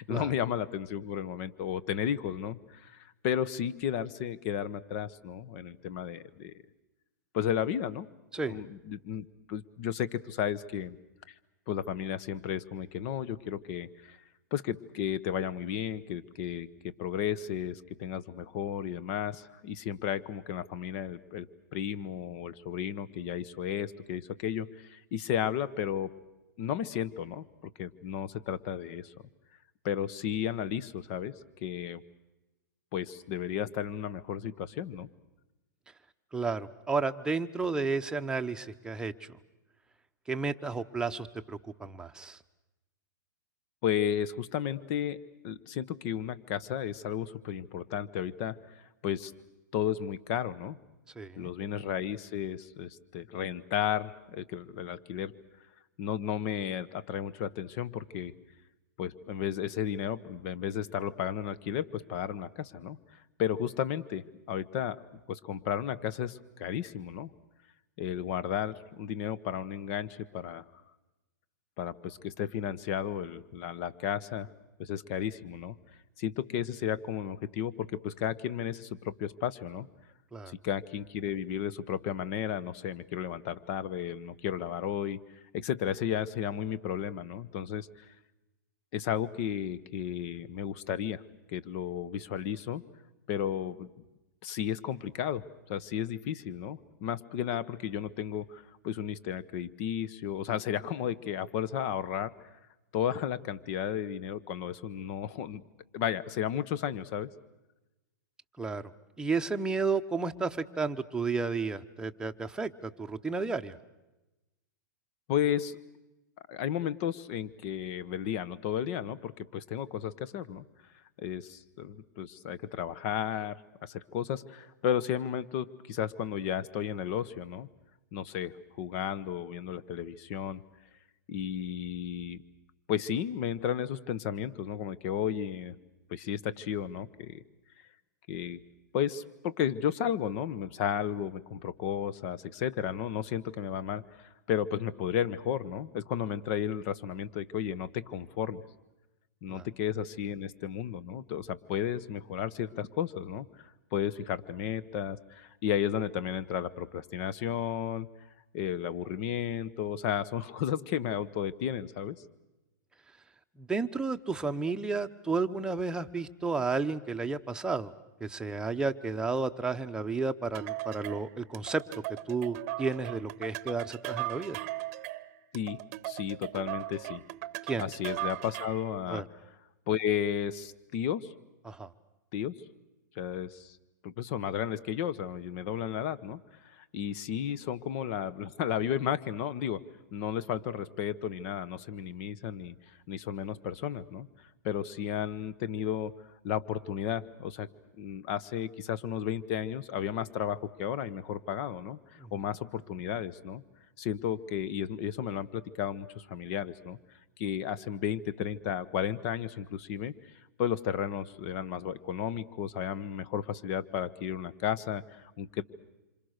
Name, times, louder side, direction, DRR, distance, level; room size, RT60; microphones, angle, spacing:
voice 1, 0.0-6.5 7.3-8.1 8.5-11.0 11.7-14.2 14.5-21.5 21.7-26.1 26.6-29.1 29.8-31.3 31.6-32.0 32.9-35.1 43.8-45.2 45.4-48.6 49.0-49.3 49.7-50.8 51.4-55.3 56.0-58.3 59.0-63.0 63.4-65.0 65.3-67.3 68.0-70.6 71.8-74.5 74.8-75.8 76.2-79.9 80.5-85.2 85.5-87.9 88.9-91.2 91.5-92.8 93.3-93.9 94.4-102.3 102.9-105.6 105.9-107.3 115.3-115.8 116.5-120.6 121.2-127.7 128.1-130.6 131.3-132.4 132.9-135.8 136.1-137.4 138.3-138.6 138.9-148.6 149.4-158.1 158.5-162.2 175.5-175.8 176.0-177.2 177.8-179.2 179.9-181.3 182.3-182.6 183.1-183.8 184.0-186.4 186.8-189.8 190.1-192.7 193.1-194.3 194.6-196.1 196.4-197.7 198.0-203.6 204.0-207.0 207.4-210.1 210.6-215.6, left 9 dB, 45° left, 18 dB, 1.1 m, -33 dB
voice 2, 36.3-39.4 40.3-42.4 51.2-51.5 80.3-80.5 108.6-108.9 109.2-113.8 149.5-149.7 163.6-167.9 168.2-171.8 172.3-174.6 177.6-177.9 179.1-179.2 181.6-181.9 202.2-202.3, right 4 dB, 5° right, 6 dB, 0.9 m, -32 dB
sound 1, 170.5-178.9, right 17 dB, 50° right, 0.9 m, -38 dB
27.0 x 26.5 x 6.6 m, 1.0 s
hypercardioid pair, 125°, 10 cm